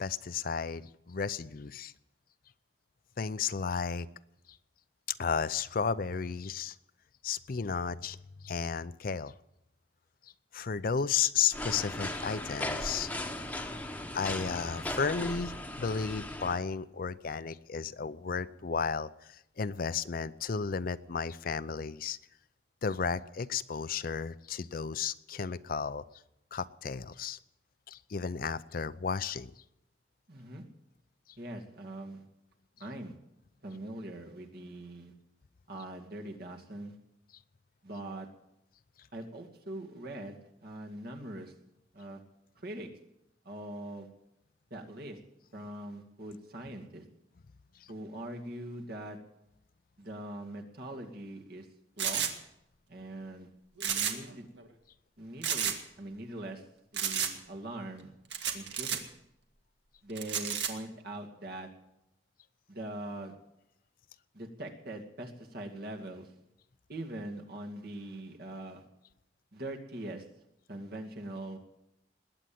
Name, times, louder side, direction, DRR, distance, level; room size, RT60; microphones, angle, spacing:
voice 1, 0.0-1.9 3.2-4.1 5.1-6.8 7.2-9.3 10.5-13.3 14.1-22.2 22.8-26.0 26.5-27.4 27.9-29.5 47.8-47.9, left 6 dB, 55° left, 15 dB, 0.5 m, -33 dB
sound 1, 11.5-16.6, left 1 dB, 10° left, 1.1 m, -37 dB
voice 2, 30.3-30.6 31.4-32.2 32.8-33.1 33.6-35.1 35.7-37.0 37.8-38.3 39.1-41.5 41.9-42.2 42.6-42.9 43.4-44.1 44.7-45.2 45.5-47.0 47.9-49.2 50.0-51.7 52.0-52.3 52.9-53.5 53.8-54.5 55.2-56.6 56.9-58.2 58.5-59.1 60.0-61.7 62.7-63.3 64.3-66.3 66.9-68.8 69.5-70.3 70.7-71.6, right 1 dB, 60° right, 2 dB, 2.3 m, -42 dB
sound 2, 52.0-52.3 53.8-54.3 54.6-54.7 55.4-55.8 57.0-57.3 58.3-59.0 60.2-60.7, right 8 dB, 85° right, 1.9 m, -31 dB
20.5 x 8.9 x 7.7 m, 0.82 s
head